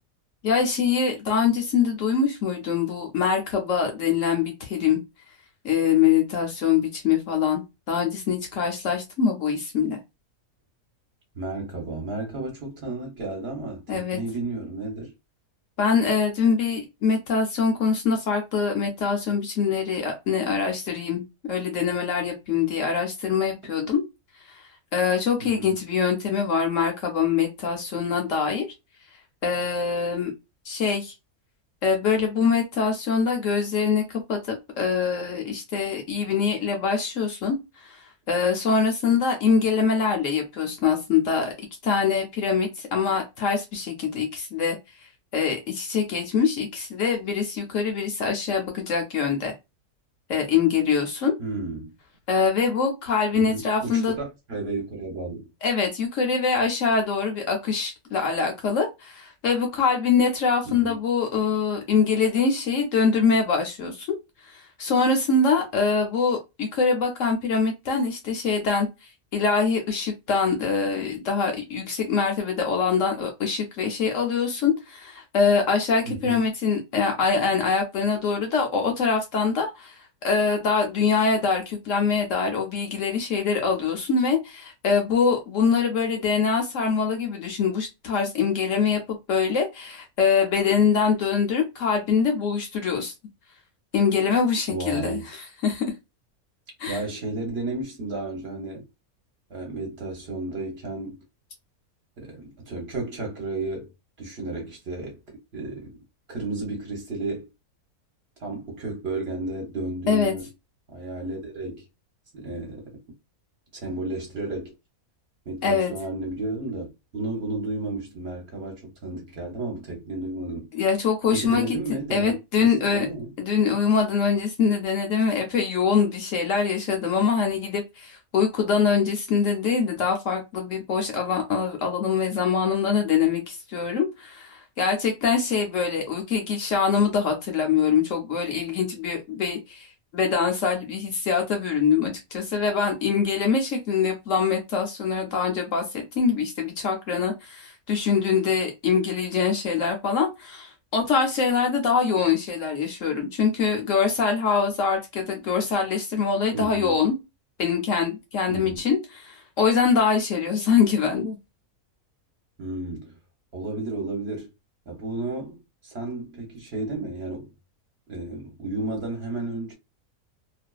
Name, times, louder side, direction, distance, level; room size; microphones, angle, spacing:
voice 1, 0.4-5.0 5.6-7.6 7.9-10.0 13.9-14.2 15.8-21.2 21.5-24.0 24.9-28.7 29.4-30.3 30.7-31.1 31.8-37.6 37.8-38.0 38.3-41.5 41.8-44.8 45.3-49.5 50.3-51.3 52.3-54.1 55.6-64.2 64.8-68.9 69.3-79.9 80.2-93.1 93.9-95.2 95.6-95.9 96.8-97.0 110.1-110.3 115.6-115.9 120.7-121.6 122.1-123.1 123.4-139.9 140.1-157.2 157.6-161.4, left 6 dB, 65° left, 0.9 m, -24 dB
voice 2, 11.3-15.1 25.4-25.7 51.4-52.0 53.3-55.5 60.6-61.0 76.1-76.4 94.7-95.3 96.9-98.9 99.5-101.2 102.2-103.9 104.2-106.0 106.3-107.5 108.4-110.5 110.9-111.8 112.3-113.0 113.7-114.7 115.5-120.7 121.3-123.4 156.5-157.0 158.5-158.8 162.6-163.2 163.5-164.5 164.9-167.5 168.1-169.7, right 2 dB, 50° right, 1.0 m, -32 dB
2.5 x 2.3 x 2.3 m
omnidirectional pair, 1.6 m